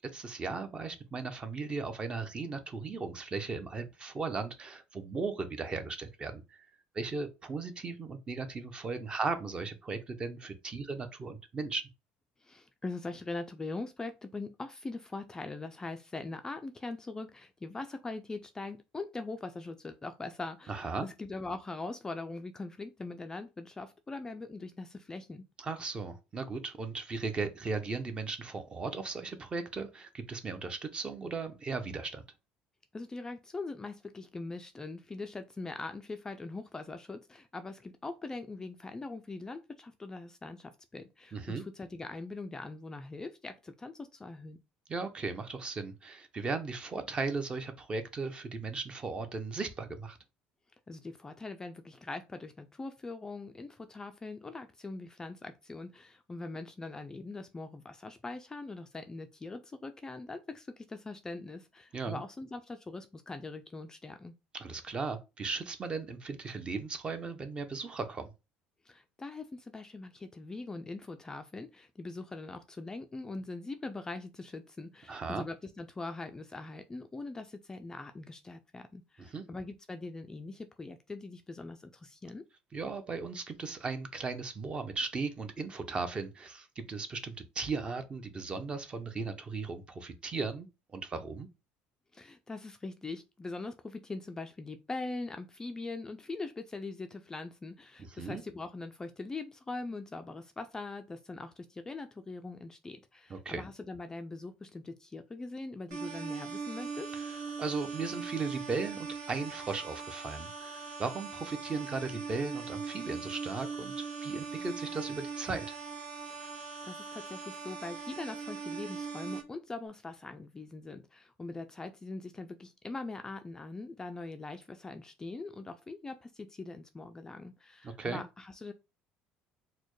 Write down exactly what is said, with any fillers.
Letztes Jahr war ich mit meiner Familie auf einer Renaturierungsfläche im Alpenvorland, wo Moore wiederhergestellt werden. Welche positiven und negativen Folgen haben solche Projekte denn für Tiere, Natur und Menschen? Also solche Renaturierungsprojekte bringen oft viele Vorteile. Das heißt, seltene Arten kehren zurück, die Wasserqualität steigt und der Hochwasserschutz wird auch besser. Aha, Es gibt aber auch Herausforderungen wie Konflikte mit der Landwirtschaft oder mehr Mücken durch nasse Flächen. ach so, na gut. Und wie reage reagieren die Menschen vor Ort auf solche Projekte? Gibt es mehr Unterstützung oder eher Widerstand? Also die Reaktionen sind meist wirklich gemischt und viele schätzen mehr Artenvielfalt und Hochwasserschutz, aber es gibt auch Bedenken wegen Veränderungen für die Landwirtschaft oder das Landschaftsbild. Und Mhm. frühzeitige Einbindung der Anwohner hilft, die Akzeptanz auch zu erhöhen. Ja, okay, macht doch Sinn. Wie werden die Vorteile solcher Projekte für die Menschen vor Ort denn sichtbar gemacht? Also die Vorteile werden wirklich greifbar durch Naturführungen, Infotafeln oder Aktionen wie Pflanzaktionen. Und wenn Menschen dann erleben, dass Moore Wasser speichern und auch seltene Tiere zurückkehren, dann wächst wirklich das Verständnis. Ja. Aber auch so ein sanfter Tourismus kann die Region stärken. Alles klar. Wie schützt man denn empfindliche Lebensräume, wenn mehr Besucher kommen? Da helfen zum Beispiel markierte Wege und Infotafeln, die Besucher dann auch zu lenken und sensible Bereiche zu schützen. Und so Aha. bleibt das Naturerhaltnis erhalten, ohne dass jetzt seltene Arten gestört werden. Mhm. Aber gibt es bei dir denn ähnliche Projekte, die dich besonders interessieren? Ja, bei uns gibt es ein kleines Moor mit Stegen und Infotafeln. Gibt es bestimmte Tierarten, die besonders von Renaturierung profitieren und warum? Das ist richtig. Besonders profitieren zum Beispiel Libellen, Amphibien und viele spezialisierte Pflanzen. Das Mhm. heißt, sie brauchen dann feuchte Lebensräume und sauberes Wasser, das dann auch durch die Renaturierung entsteht. Aber Okay. hast du dann bei deinem Besuch bestimmte Tiere gesehen, über die du dann mehr wissen möchtest? Also mir sind viele Libellen und ein Frosch aufgefallen. Warum profitieren gerade Libellen und Amphibien so stark und wie entwickelt sich das über die Zeit? Das ist tatsächlich so, weil die dann auf feuchte Lebensräume und sauberes Wasser angewiesen sind. Und mit der Zeit siedeln sich dann wirklich immer mehr Arten an, da neue Laichwässer entstehen und auch weniger Pestizide ins Moor gelangen. Okay. Aber hast du denn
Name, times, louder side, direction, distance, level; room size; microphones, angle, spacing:
voice 1, 0.0-6.7 6.9-11.9 20.7-21.0 25.6-32.2 41.3-41.6 44.9-50.2 61.9-62.2 64.5-68.3 75.1-75.4 79.2-79.4 82.7-91.5 98.0-98.4 103.3-103.6 107.1-113.9 114.2-115.8 127.8-128.2, right 4 dB, 25° right, 0.6 m, -37 dB
voice 2, 12.4-25.4 32.9-44.6 50.9-64.3 68.9-82.4 92.1-107.1 116.4-116.5 116.8-128.7, left 3 dB, 15° left, 0.3 m, -42 dB
sound 1, 105.9-119.4, right 5 dB, 80° right, 1.4 m, -40 dB
4.1 x 2.2 x 3.1 m
cardioid pair, 115°, 4 cm